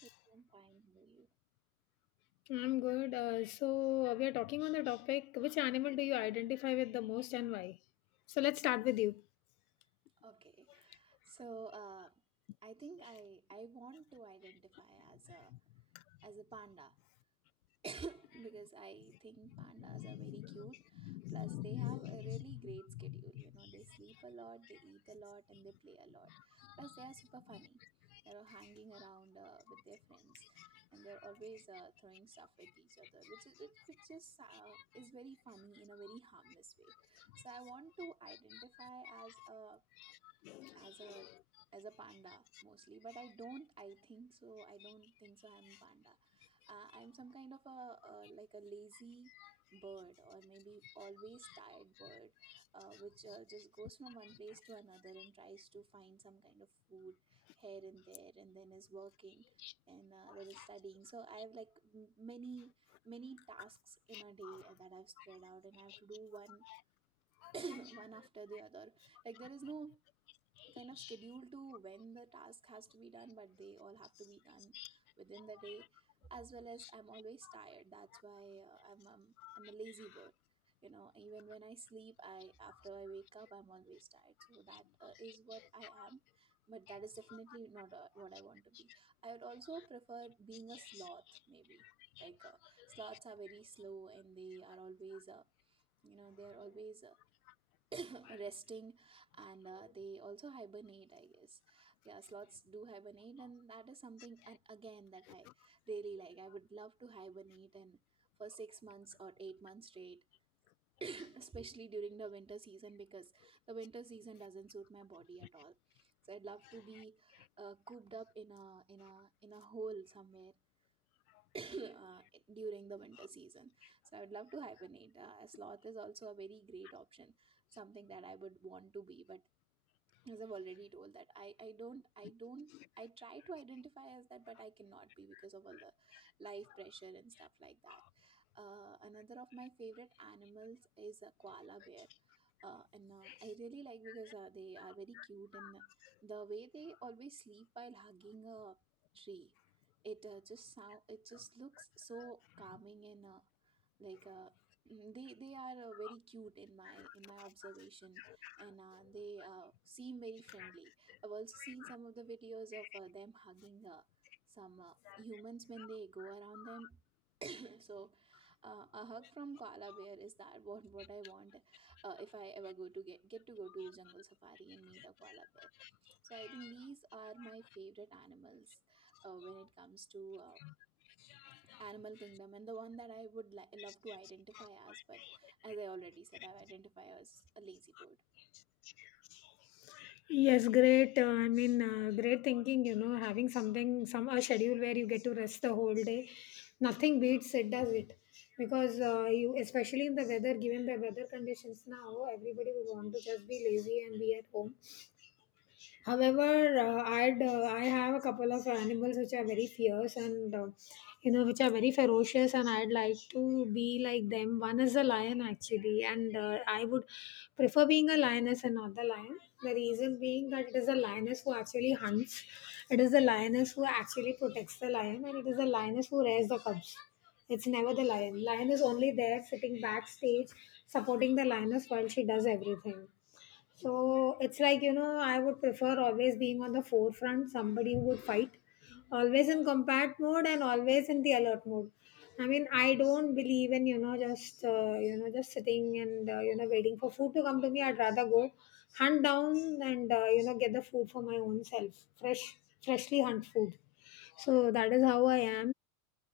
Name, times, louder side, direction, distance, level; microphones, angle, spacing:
voice 1, 0.0-1.3 10.2-12.2 12.6-15.5 16.2-17.0 17.8-27.8 28.3-39.8 40.7-41.4 41.7-49.3 49.7-59.5 59.9-62.7 63.0-66.7 67.5-70.0 70.7-76.0 76.3-80.3 80.8-91.8 92.2-95.5 96.0-97.2 97.9-108.0 108.4-110.2 111.0-120.6 121.5-129.4 130.2-142.1 142.4-148.8 149.1-149.5 150.0-154.6 154.9-164.0 164.5-167.0 167.4-175.7 176.2-180.6 181.8-188.2 203.4-203.6, right 4 dB, 15° right, 4.0 m, -51 dB
voice 2, 2.5-7.8 8.4-9.2 19.8-20.6 21.1-22.4 29.7-29.8 30.6-30.7 34.7-34.8 40.0-40.1 40.4-40.7 41.0-41.3 59.6-59.7 64.1-64.2 67.4-67.5 70.6-70.7 71.0-71.1 74.7-74.9 79.4-79.6 92.2-92.3 143.3-143.4 145.5-145.7 158.2-158.5 175.6-175.9 181.3-181.8 184.9-185.4 189.0-189.1 189.9-198.1 198.6-205.0 205.8-227.0 227.5-230.7 230.9-233.1 233.8-238.5 238.9-241.9 242.2-248.5 248.9-251.9 252.2-252.5 252.8-253.8 254.1-255.7, left 17 dB, 75° left, 1.6 m, -33 dB
supercardioid pair, 145°, 43 cm